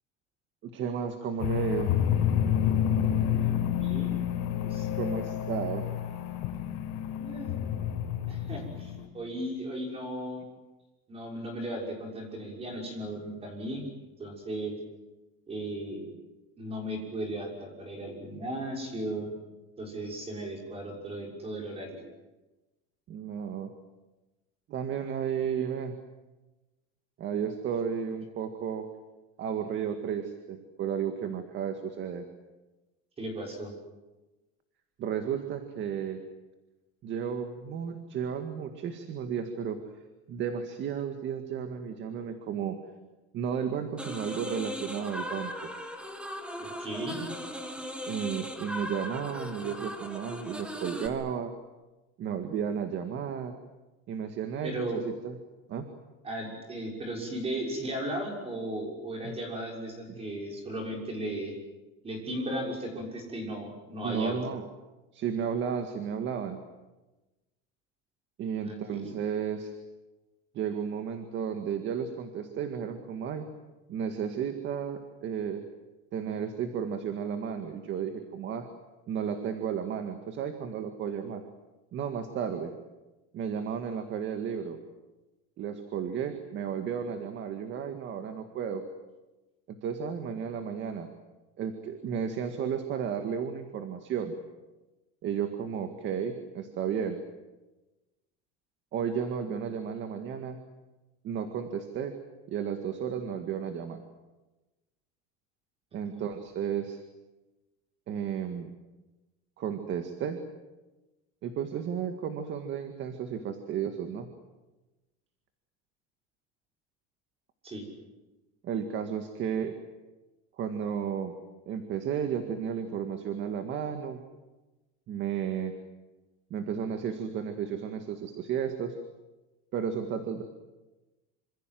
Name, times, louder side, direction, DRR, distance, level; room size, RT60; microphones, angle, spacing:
voice 1, 0.6-1.9 5.0-5.9 23.1-23.7 24.7-26.0 27.2-28.9 29.4-32.2 35.0-36.2 37.0-39.8 40.3-42.8 43.3-45.7 48.1-51.5 52.2-53.5 54.1-55.4 55.7-55.9 59.2-59.3 60.1-60.2 64.0-64.7 65.1-66.6 68.4-69.7 70.5-73.5 73.9-75.6 76.1-78.7 79.1-81.4 81.9-82.7 83.3-84.8 85.6-88.8 89.7-91.1 91.6-94.3 95.2-97.2 98.9-100.6 101.2-102.2 102.5-104.0 105.9-107.0 108.1-108.7 109.6-110.4 111.4-114.3 118.6-119.8 120.6-121.3 121.7-124.2 125.1-125.7 126.5-129.0 129.7-130.4, right 7 dB, 40° right, 7 dB, 2.0 m, -33 dB
sound 1, 1.4-9.1, left 10 dB, 60° left, 4.9 m, -29 dB
voice 2, 3.4-4.2 4.6-4.9 7.2-7.5 8.3-10.4 11.1-13.8 14.2-14.7 15.5-16.1 16.6-19.3 19.8-22.0 33.2-33.7 46.6-47.3 54.6-55.0 56.2-61.5 62.0-64.4 68.6-69.1 106.1-106.2 117.6-117.9, right 1 dB, 20° right, 1 dB, 6.3 m, -36 dB
sound 2, 44.0-51.1, equal, 5° right, 2.1 m, -38 dB
26.5 x 26.5 x 7.8 m, 1.1 s
cardioid pair, 170°, 30 cm